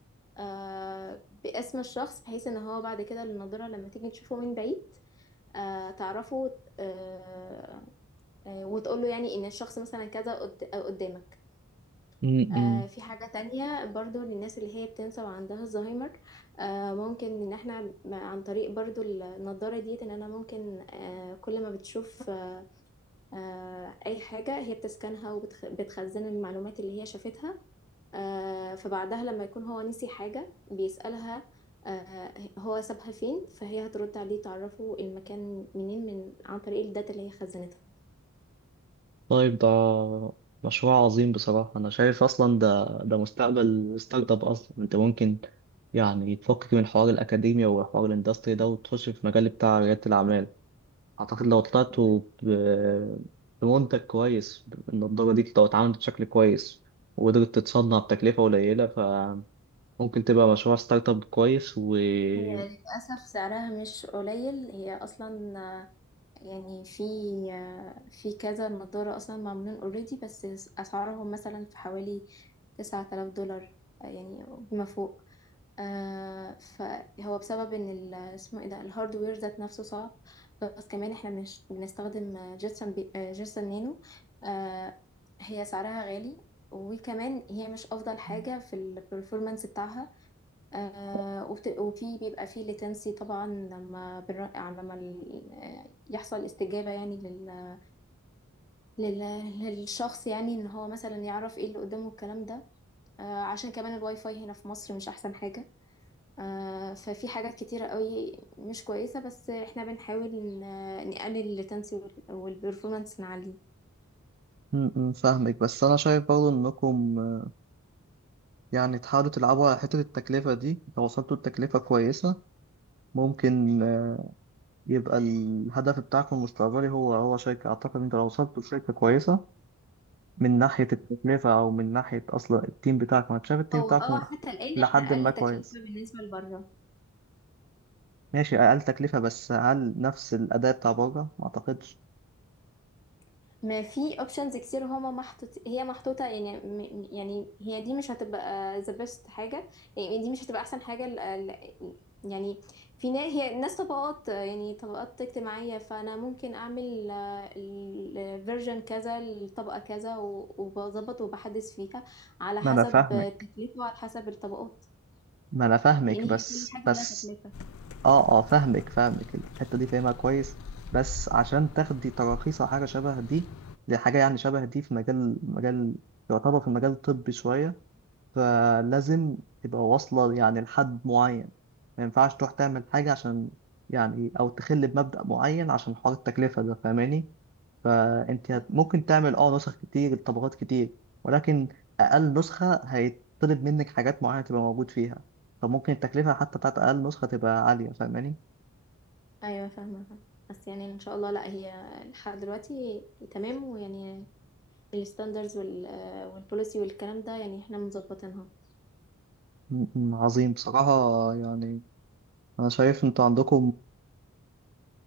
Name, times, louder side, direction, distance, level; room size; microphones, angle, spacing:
voice 1, 0.4-4.8 5.5-6.5 6.8-7.9 8.4-11.2 12.5-22.6 23.3-27.5 28.1-31.4 31.8-37.7 48.6-48.7 51.9-52.1 62.3-65.9 66.4-72.5 72.8-73.7 74.0-75.1 75.8-84.9 85.4-86.4 86.7-90.1 90.7-97.8 99.0-102.6 103.2-105.6 106.4-108.3 108.6-113.6 133.7-136.7 143.6-151.9 152.2-163.3 163.6-164.7 166.1-167.5 188.5-188.6 199.4-200.2 200.5-203.0 203.3-204.3 204.9-208.5, equal, 15° left, 0.8 m, -36 dB
voice 2, 12.2-12.8 39.3-40.3 40.6-45.4 45.9-50.5 51.2-53.2 53.6-56.7 57.2-59.4 60.0-62.6 88.3-88.4 91.1-91.2 114.7-117.5 118.7-122.4 123.1-124.3 124.9-129.4 130.4-134.2 134.8-135.6 138.3-141.8 162.6-163.2 165.5-167.2 168.0-169.4 169.7-170.5 170.9-173.4 173.9-176.0 176.3-177.7 178.4-181.5 182.0-183.5 183.9-187.2 187.8-190.9 191.2-191.7 192.0-193.1 193.4-195.2 195.6-198.4 209.7-211.8 212.6-213.7, right 6 dB, 45° right, 0.4 m, -24 dB
sound 1, 167.5-173.8, left 5 dB, 70° left, 0.4 m, -41 dB
10.5 x 4.4 x 4.9 m
head